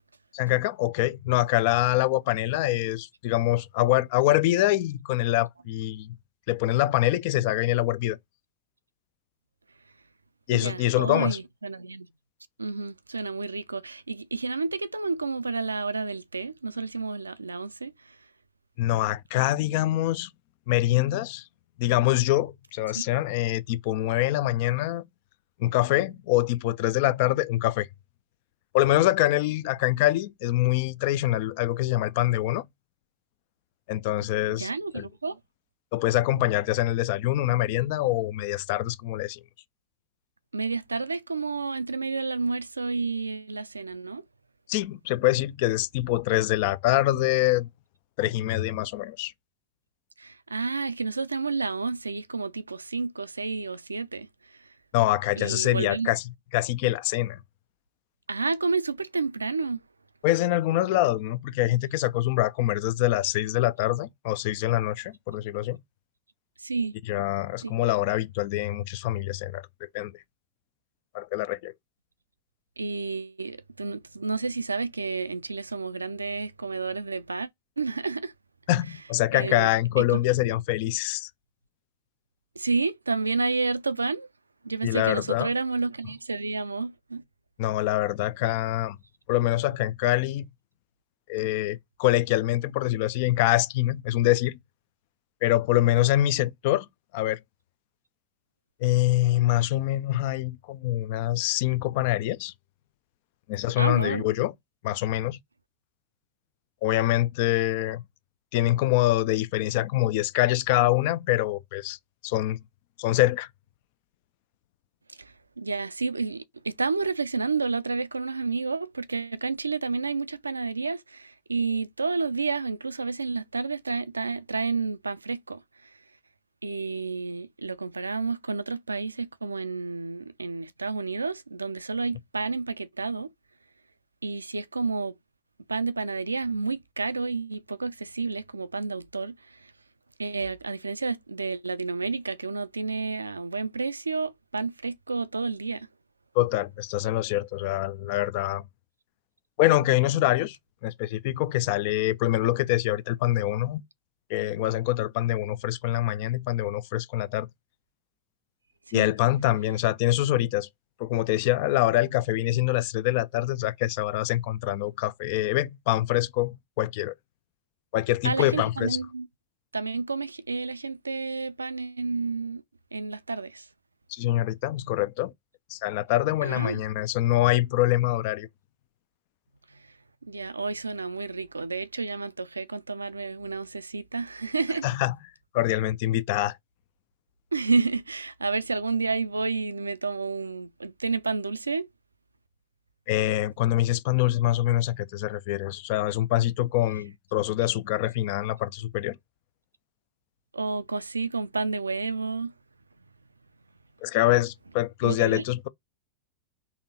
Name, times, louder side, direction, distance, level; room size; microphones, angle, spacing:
voice 1, 0.3-6.2 6.5-8.2 10.5-11.4 18.8-20.3 20.7-21.4 21.8-25.0 25.6-27.9 28.7-32.7 33.9-34.7 34.9-35.1 35.9-39.4 44.7-47.7 48.2-49.3 54.9-56.2 56.5-57.4 60.2-65.8 67.1-69.7 69.9-70.1 71.1-71.7 78.7-81.3 84.8-85.5 87.6-89.0 89.3-90.5 91.3-94.6 95.4-96.9 97.1-97.4 98.8-102.5 103.5-104.5 104.8-105.4 106.8-108.0 108.5-112.0 112.2-112.6 113.0-113.5 146.4-148.6 149.6-150.6 150.8-153.8 154.3-157.5 158.9-160.7 161.0-167.1 167.9-169.0 174.1-175.3 175.7-178.5 184.8-185.2 185.5-186.6 193.1-199.2 204.0-205.7, left 15 dB, 50° left, 0.3 m, -25 dB
voice 2, 10.5-12.1 12.6-18.2 22.9-23.0 34.5-35.4 40.5-44.2 50.2-54.3 54.5-54.7 55.4-56.1 58.3-59.8 66.6-67.0 67.6-67.7 72.8-77.5 77.8-78.3 79.3-79.7 80.0-80.2 82.6-84.3 84.6-87.2 103.8-104.3 115.2-125.9 126.6-133.3 134.2-135.2 135.7-139.7 140.2-145.9 158.9-159.1 168.2-169.3 169.7-172.6 172.9-173.7 176.4-176.8 179.7-179.8 180.2-184.9 187.5-191.9 200.5-202.5 205.0-205.4, right 4 dB, 80° right, 0.4 m, -30 dB
4.1 x 2.8 x 4.1 m
figure-of-eight pair, 90°, 0 cm